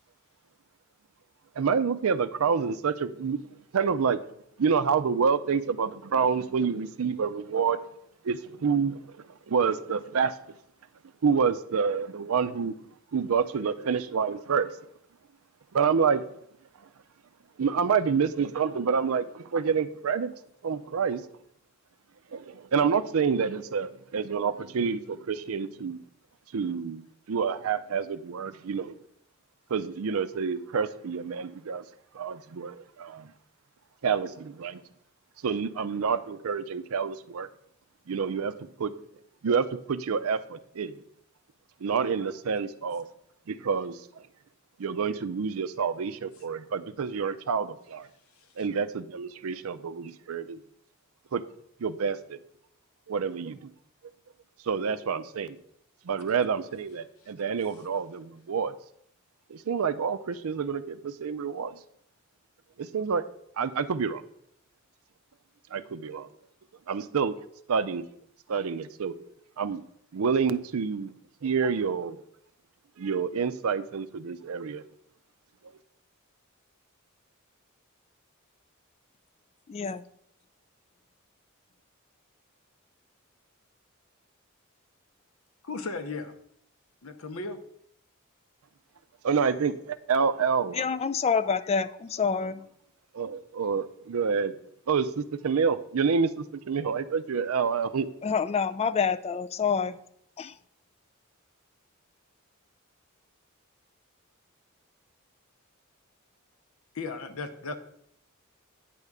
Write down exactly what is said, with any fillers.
Am I looking at the crowns in such a kind of like, you know, how the world thinks about the crowns when you receive a reward is who was the fastest, who was the, the one who, who got to the finish line first. But I'm like, I might be missing something, but I'm like, if we're getting credit from Christ, and I'm not saying that it's a it's an opportunity for Christian to to do a haphazard work, you know, because you know it's a curse be a man who does God's work um, callously, right? So n- I'm not encouraging callous work. You know, you have to put you have to put your effort in, not in the sense of because you're going to lose your salvation for it, but because you're a child of God, and that's a demonstration of the Holy Spirit. Is put your best in whatever you do. So that's what I'm saying. But rather, I'm saying that at the ending of it all, the rewards. It seems like all Christians are going to get the same rewards. It seems like I, I could be wrong. I could be wrong. I'm still studying studying it, so I'm willing to hear your your insights into this area. Yeah. Who said yeah? That Camille? Oh no, I think L L. Yeah, I'm sorry about that. I'm sorry. Oh, oh, go ahead. Oh, it's Sister Camille. Your name is Sister Camille. I thought you were L L. Oh, no, my bad though. I'm sorry. Yeah, that, that,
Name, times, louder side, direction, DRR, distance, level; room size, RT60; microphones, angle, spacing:
voice 1, 1.6-3.4 3.7-4.2 4.6-7.8 8.2-10.4 11.2-12.8 13.1-14.7 15.7-16.3 17.6-20.3 20.6-21.2 22.3-26.0 26.5-29.0 29.7-31.8 32.1-33.3 34.0-34.8 35.4-37.5 38.1-38.9 39.4-41.0 41.8-43.0 43.5-44.0 44.8-48.1 48.6-50.6 51.3-51.4 51.8-52.4 53.1-53.7 54.7-55.6 56.0-58.7 59.5-61.8 62.8-63.2 63.6-64.2 65.7-66.3 66.9-67.4 67.7-68.0 68.5-69.2 69.6-69.8 70.1-71.1 71.4-72.2 73.0-74.8 89.2-90.8 93.1-94.6 94.9-98.1, right 6 dB, 80° right, 13 dB, 0.5 m, -28 dB
voice 2, 79.7-80.0 90.7-92.6 98.2-100.0 100.4-100.5, left 6 dB, 30° left, 12 dB, 0.3 m, -27 dB
voice 3, 85.6-86.3 87.0-87.6 106.9-107.8, left 3 dB, 75° left, 8 dB, 0.9 m, -35 dB
9.2 x 3.6 x 6.6 m, 0.72 s
head